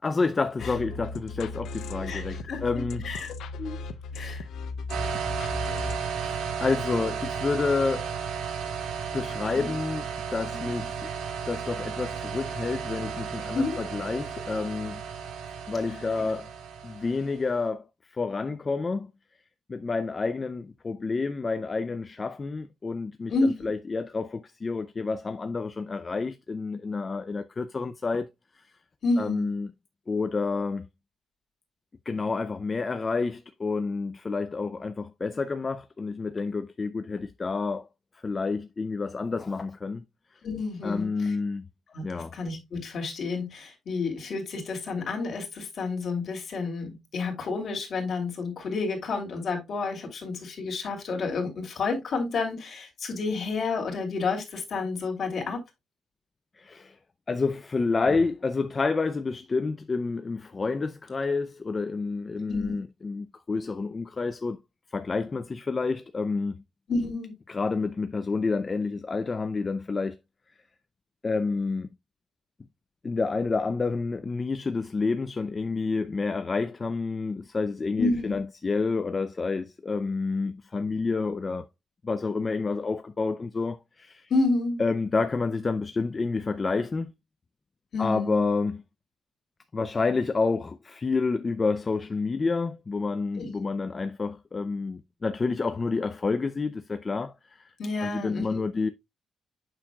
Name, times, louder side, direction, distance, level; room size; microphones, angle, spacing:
voice 1, 0.0-3.1 6.2-8.1 9.1-11.1 11.5-15.0 15.7-16.5 16.8-17.8 18.1-19.1 19.7-28.3 29.2-29.7 30.1-30.9 32.1-37.8 38.2-40.0 40.8-41.7 42.0-42.3 56.6-57.0 57.3-64.6 64.9-66.6 67.5-70.1 71.2-71.9 73.0-81.7 82.0-84.3 84.8-87.1 88.0-88.8 89.7-97.7 98.0-98.9, left 4 dB, 25° left, 0.4 m, -29 dB
sound 1, 0.6-6.0, left 3 dB, 90° left, 0.7 m, -36 dB
voice 2, 2.1-2.6 3.0-3.8 4.1-4.4 9.5-9.7 10.5-10.7 13.5-13.8 15.9-16.3 23.3-23.7 29.0-29.5 40.4-41.3 41.9-42.0 42.3-55.6 62.5-62.8 66.9-67.4 78.0-78.4 84.3-84.8 87.9-88.4 93.4-93.5 97.8-98.6, left 3 dB, 45° left, 2.6 m, -30 dB
sound 2, 4.9-17.5, right 6 dB, 90° right, 1.7 m, -34 dB
8.7 x 6.4 x 2.3 m
cardioid pair, 160°, 0 cm